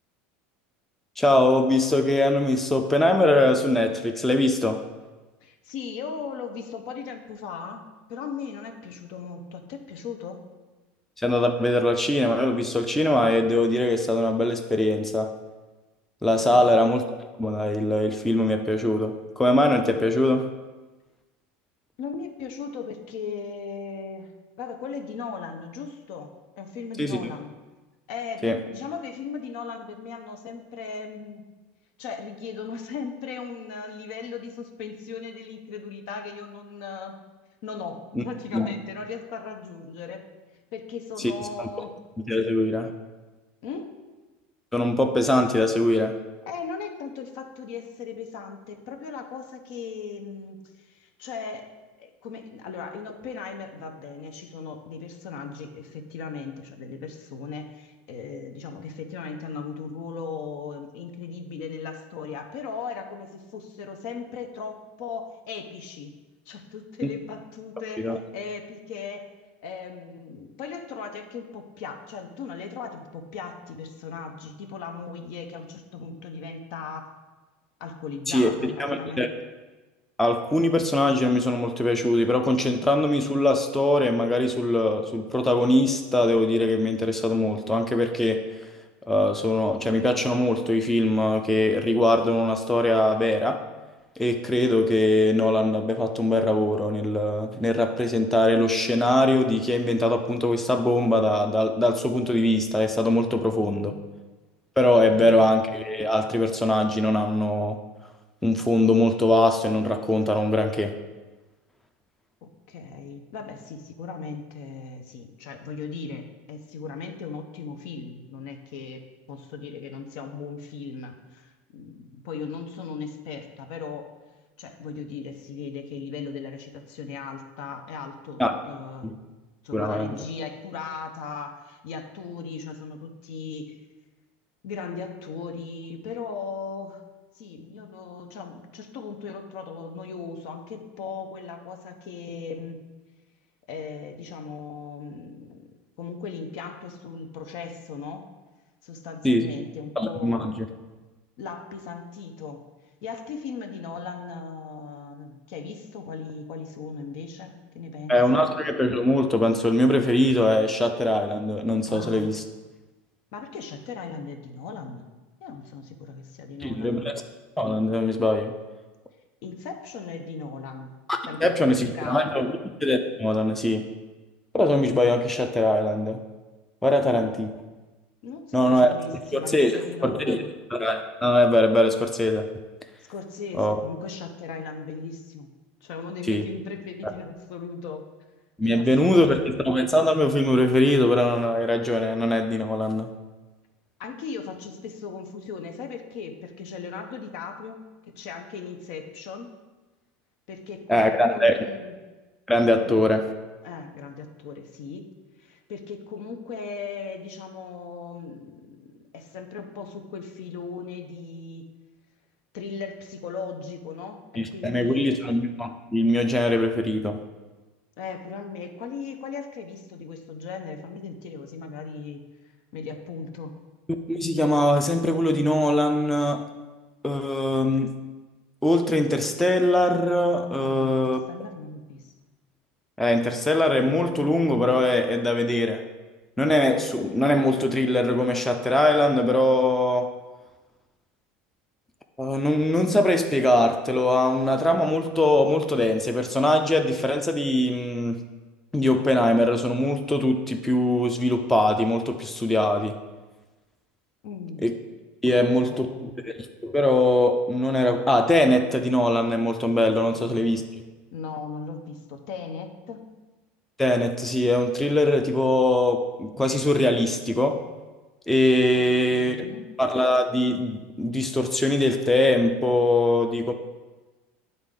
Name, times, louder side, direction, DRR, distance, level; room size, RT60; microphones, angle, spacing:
voice 1, 1.2-4.8 11.2-15.3 16.2-17.0 17.4-20.5 27.0-27.2 28.4-28.6 38.2-38.3 38.5-38.7 41.6-41.7 42.3-42.9 44.7-46.1 68.0-68.2 78.3-79.3 80.2-88.4 89.1-93.6 94.2-103.9 104.8-107.8 108.4-110.9 128.4-128.5 129.0-129.1 129.7-130.1 149.2-149.5 150.0-150.7 158.1-162.4 166.6-167.1 167.6-168.6 171.1-172.5 172.8-173.9 174.5-176.2 176.8-177.5 178.5-178.9 179.3-180.4 180.7-182.5 183.6-183.8 186.3-186.4 188.6-193.1 200.9-201.7 202.5-203.3 214.4-217.2 223.9-226.4 227.0-228.0 228.6-231.2 233.0-235.8 236.4-240.1 242.2-248.2 248.7-253.0 254.6-254.7 255.2-256.1 256.6-260.6 263.8-267.6 268.3-269.4 269.8-273.5, left 1 dB, 5° left, 5 dB, 0.4 m, -22 dB
voice 2, 5.4-10.4 16.5-16.7 22.0-24.3 24.6-27.5 28.1-31.5 32.0-37.2 37.6-40.3 40.7-41.9 43.6-43.9 46.5-51.7 52.0-66.2 66.5-69.3 69.6-77.1 77.8-79.2 103.6-104.0 105.1-105.5 112.4-119.0 119.3-124.2 124.6-129.1 129.6-133.8 134.6-137.0 137.3-142.8 143.7-145.7 146.0-148.3 148.8-150.6 151.4-152.6 153.0-158.4 161.9-162.4 163.3-165.1 165.4-167.1 169.4-170.9 171.3-172.6 176.9-177.3 178.2-180.5 183.0-185.5 185.8-188.0 188.6-189.5 194.0-199.5 200.5-201.9 202.7-203.1 203.6-205.1 205.4-211.7 212.5-215.2 218.0-222.3 222.7-223.5 230.6-232.1 254.2-254.7 255.3-256.2 260.0-260.6 261.1-263.1 268.7-269.6, left 5 dB, 65° left, 6 dB, 0.8 m, -37 dB
9.1 x 4.0 x 3.7 m, 1.2 s
supercardioid pair, 135°, 6 cm